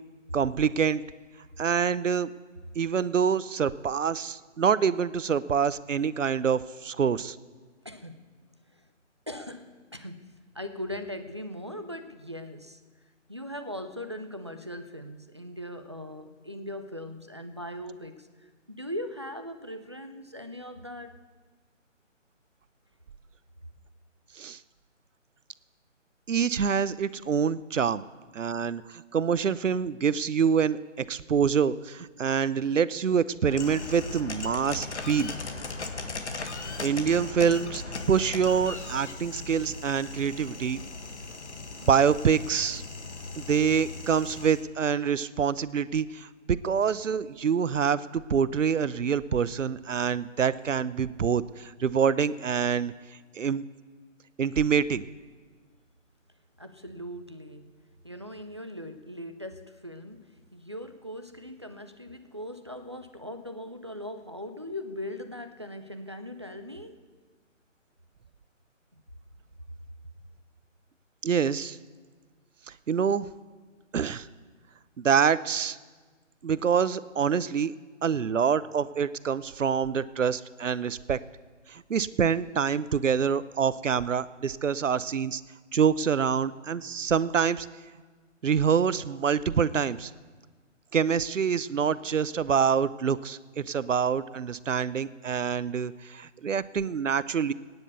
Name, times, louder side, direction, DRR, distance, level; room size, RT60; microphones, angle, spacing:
voice 1, 0.3-1.0 1.6-2.3 2.8-7.4 24.4-24.6 26.3-28.0 28.3-35.3 36.8-37.8 38.1-40.8 41.8-42.8 43.4-52.9 53.3-53.6 54.4-55.0 71.2-71.8 72.9-73.3 73.9-74.3 75.0-75.8 76.4-77.7 78.0-81.2 81.7-85.4 85.7-87.7 88.4-90.1 90.9-97.5, right 7 dB, 70° right, 17 dB, 0.8 m, -26 dB
voice 2, 7.8-8.3 8.7-8.8 9.3-12.8 13.3-21.2 56.6-57.8 58.0-67.0 68.9-69.0, left 1 dB, 20° right, 8 dB, 0.5 m, -40 dB
sound 1, 33.5-44.6, left 3 dB, 60° left, 1.7 m, -38 dB
18.0 x 9.9 x 8.2 m, 1.4 s
figure-of-eight pair, 160°, 38 cm